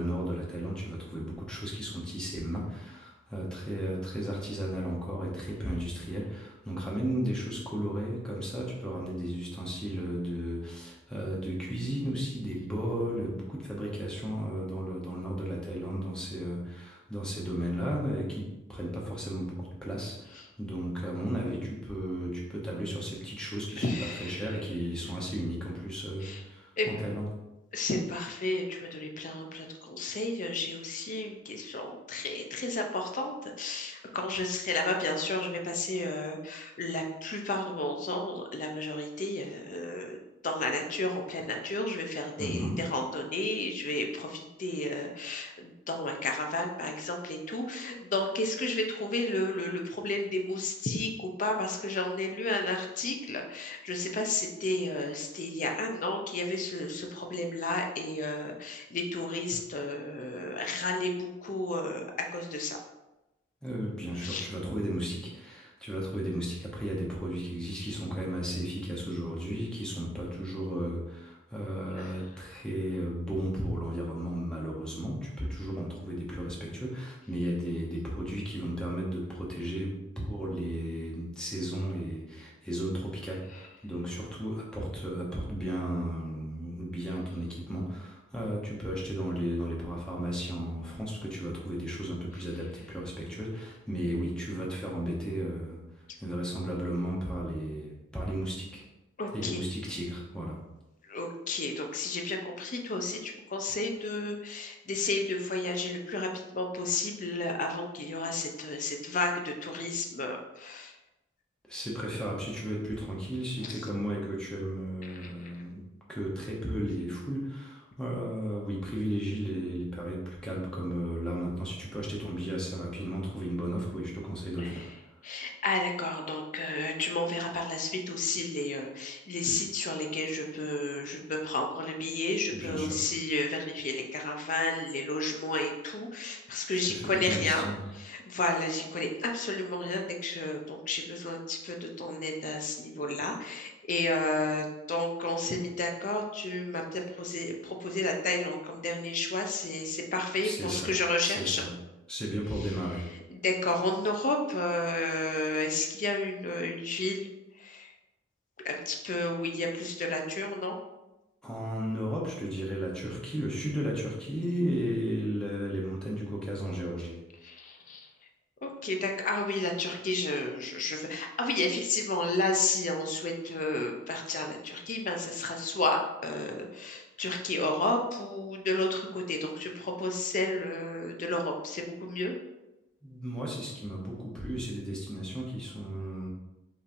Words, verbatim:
Le nord de la Thaïlande, tu vas trouver beaucoup de choses qui sont tissées main, euh, très, très artisanales encore et très peu industrielles. Donc ramène-nous des choses colorées comme ça, tu peux ramener des ustensiles de, euh, de cuisine aussi, des bols, beaucoup de fabrication euh, dans, le, dans le nord de la Thaïlande, dans ces, euh, dans ces domaines-là, euh, qui ne prennent pas forcément beaucoup de place. Donc à mon avis, tu peux, tu peux tabler sur ces petites choses qui sont pas très chères et qui sont assez uniques en plus euh, en Et Thaïlande. c'est parfait, tu m'as donné plein, plein de conseils. J'ai aussi une question très, très importante. Quand je serai là-bas, bien sûr, je vais passer euh, la plupart de mon temps, la majorité, euh, dans la nature, en pleine nature. Je vais faire des, des Mhm. randonnées, je vais profiter euh, dans ma caravane, par exemple, et tout. Donc, est-ce que je vais trouver le, le- le problème des moustiques ou pas? Parce que j'en ai lu un article, je ne sais pas si c'était euh, c'était il y a un an qu'il y avait ce, ce problème-là et euh, les touristes euh, râlaient beaucoup euh, à cause de ça. Euh, bien sûr, tu vas trouver des moustiques. Tu vas trouver des moustiques. Après, il y a des produits qui existent qui sont quand même assez efficaces aujourd'hui, qui sont pas toujours euh, euh, très euh, bons pour l'environnement, malheureusement. Tu peux toujours en trouver des plus respectueux, mais il y a des, des produits qui vont te permettre de te protéger pour les saisons et les zones tropicales. Donc surtout, apporte, apporte bien, bien ton équipement. Euh, tu peux acheter dans les, dans les parapharmacies en, en France parce que tu vas trouver des choses un peu plus adaptées, plus respectueuses. Mais oui, tu vas te faire embêter euh, vraisemblablement par les, par les moustiques. Et les Ok, moustiques tigres, voilà. ok. Donc, si j'ai bien compris, toi aussi, tu me conseilles de d'essayer de voyager le plus rapidement possible avant qu'il y aura cette, cette vague de tourisme. C'est préférable si tu veux être plus tranquille, si tu es comme moi et que tu aimes euh, que très peu les foules. Euh, oui, privilégie les, les périodes plus calmes comme euh, là maintenant. Si tu peux acheter ton billet assez rapidement, trouver une bonne offre, oui, je te conseille de le faire. Ah d'accord, donc euh, tu m'enverras par la suite aussi les, euh, les sites sur lesquels je peux, je peux prendre le billet, je peux Bien sûr, aussi euh, vérifier les caravanes, les logements et tout, parce que c'est j'y fait connais rien. automatisement. Voilà, j'y connais absolument rien, dès que je, donc j'ai besoin un petit peu de ton aide à ce niveau-là. Et euh, donc on s'est mis d'accord, tu m'as bien proposé, proposé la Thaïlande comme dernier choix, c'est, c'est parfait C'est pour ce que je ça, c'est recherche. ça. C'est bien pour démarrer. D'accord. En Europe, euh, est-ce qu'il y a une, une ville un petit peu où il y a plus de nature, non? En Europe, je te dirais la Turquie, le sud de la Turquie et le- les montagnes du Caucase en Géorgie. Ok, d'accord. Ah oui, la Turquie, je, je, je veux. Ah oui, effectivement, là, si on souhaite euh, partir à la Turquie, ben, ça sera soit euh, Turquie-Europe ou de l'autre côté. Donc, je propose celle euh, de l'Europe. C'est beaucoup mieux. Moi, c'est ce qui m'a beaucoup plu et c'est des destinations qui sont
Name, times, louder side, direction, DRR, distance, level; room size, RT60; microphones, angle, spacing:
voice 1, 0.0-27.3 42.4-42.8 63.6-95.8 96.2-98.8 99.3-100.6 111.7-115.8 116.1-124.8 132.5-133.1 136.7-137.8 150.4-150.9 151.2-151.7 152.1-153.0 161.4-167.2 183.0-186.3, equal, 5° left, -4 dB, 0.9 m, -34 dB
voice 2, 23.8-24.5 26.2-26.4 26.8-26.9 27.7-40.2 40.4-62.8 64.2-64.5 71.9-72.1 83.5-83.6 99.2-99.6 101.1-110.9 113.6-113.9 115.0-115.5 124.6-124.9 125.2-137.7 137.9-151.7 152.6-157.3 157.6-157.9 158.6-160.7 167.4-168.1 168.6-182.3, left 2 dB, 40° left, 4 dB, 0.5 m, -32 dB
5.4 x 3.1 x 2.6 m, 0.97 s
head